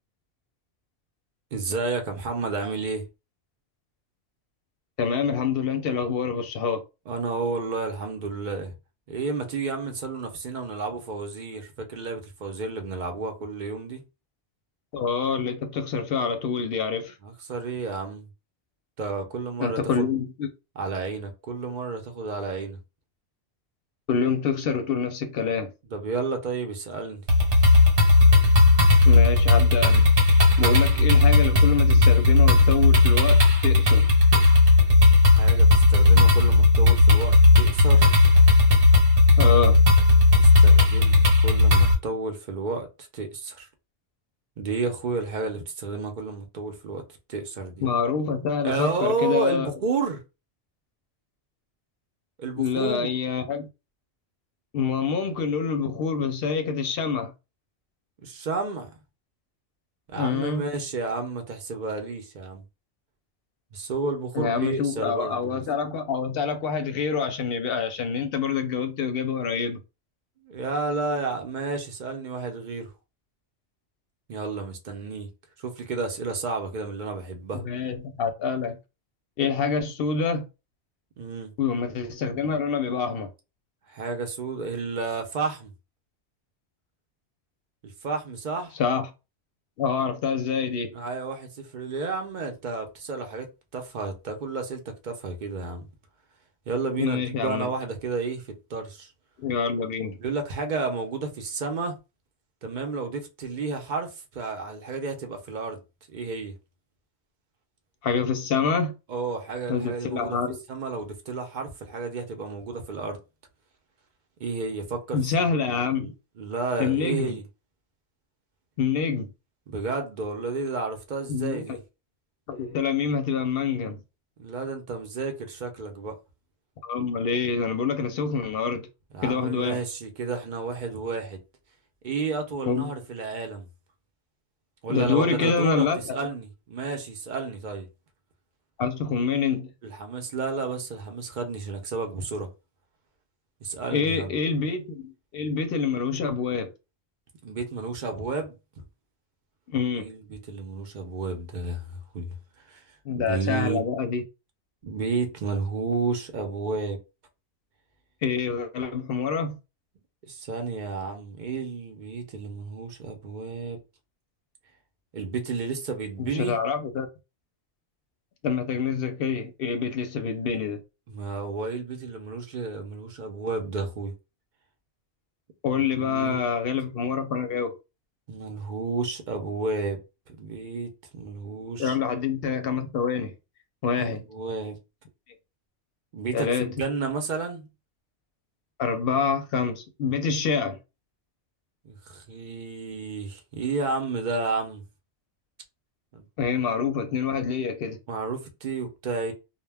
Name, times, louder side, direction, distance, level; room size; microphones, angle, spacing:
voice 1, 1.5-3.0 7.1-8.7 9.1-14.0 17.2-18.3 19.0-20.1 20.8-22.8 25.9-27.2 35.2-38.1 40.4-42.9 43.1-43.7 44.6-47.0 47.3-47.8 48.6-50.2 52.4-53.1 58.2-58.9 60.1-62.6 63.7-65.6 70.4-72.9 74.3-75.3 75.6-77.6 81.2-81.5 83.9-85.7 88.0-88.7 90.9-93.5 93.7-95.9 96.7-99.1 100.2-102.0 102.6-105.8 106.1-106.5 109.1-110.4 110.7-113.2 114.4-115.4 116.0-116.1 116.4-117.4 119.7-121.8 124.4-126.1 129.1-131.4 132.0-133.7 134.8-137.9 139.8-142.5 143.6-144.3 147.4-148.6 149.9-151.8 152.1-152.3 152.7-152.8 153.1-153.8 154.8-157.0 160.3-163.8 165.1-166.6 170.5-170.6 171.1-174.1 175.7-176.4 178.3-182.0 184.0-184.8 186.1-187.7 191.8-194.8 196.1-196.2 198.1-199.3, right 4 dB, 55° right, 0.6 m, -31 dB
voice 2, 5.0-6.8 14.9-17.1 19.6-20.5 24.1-25.7 29.0-30.0 30.6-34.1 39.4-39.8 47.8-49.7 52.6-53.7 54.7-57.3 60.2-60.7 64.3-69.8 77.5-78.8 79.4-80.5 81.6-83.3 88.8-89.1 89.8-90.9 97.0-97.7 99.4-100.2 108.0-108.9 109.7-110.6 115.1-116.1 116.8-117.4 118.8-119.3 121.3-121.8 122.5-124.0 126.8-128.9 129.2-129.8 132.7-132.9 134.9-136.2 138.8-139.7 143.9-146.7 149.7-150.1 153.1-154.2 158.2-159.6 166.2-167.1 168.4-170.8 175.6-177.8 181.8-183.3 183.8-184.2 186.3-186.7 188.8-190.8 196.4-198.0, left 6 dB, 65° left, 0.7 m, -26 dB
sound 1, 27.3-41.9, left 3 dB, 85° right, 1.1 m, -16 dB
2.2 x 2.1 x 3.3 m
omnidirectional pair, 1.2 m